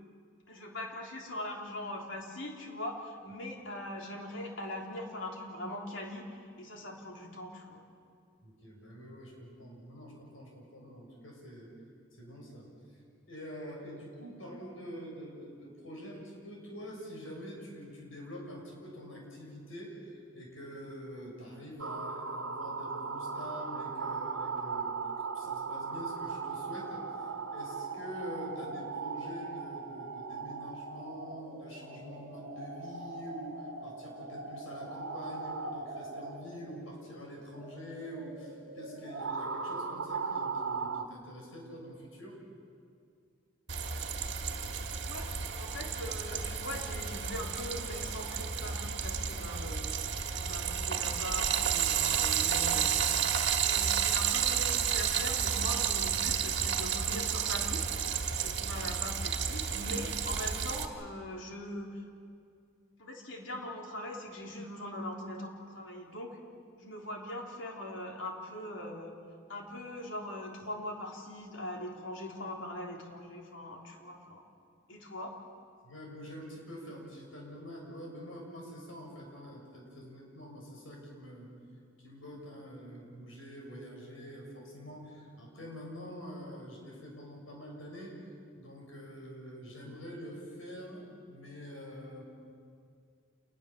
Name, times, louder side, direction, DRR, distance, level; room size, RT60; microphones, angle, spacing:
voice 1, 0.5-7.8 45.0-45.3 45.6-49.9 50.3-52.9 53.6-57.9 58.4-62.0 63.0-66.4 66.8-69.1 69.5-74.4 74.9-75.4, left 1 dB, 65° left, 0 dB, 3.6 m, -41 dB
voice 2, 8.4-11.7 12.2-12.7 13.3-24.9 25.3-42.4 75.8-81.5 82.0-92.2, equal, 85° left, 0 dB, 7.1 m, -46 dB
sound 1, 21.8-41.1, right 4 dB, 80° right, 1.5 m, -39 dB
Frying (food), 43.7-60.8, right 7 dB, 60° right, 1.7 m, -31 dB
28.0 x 20.5 x 7.5 m, 2.3 s
head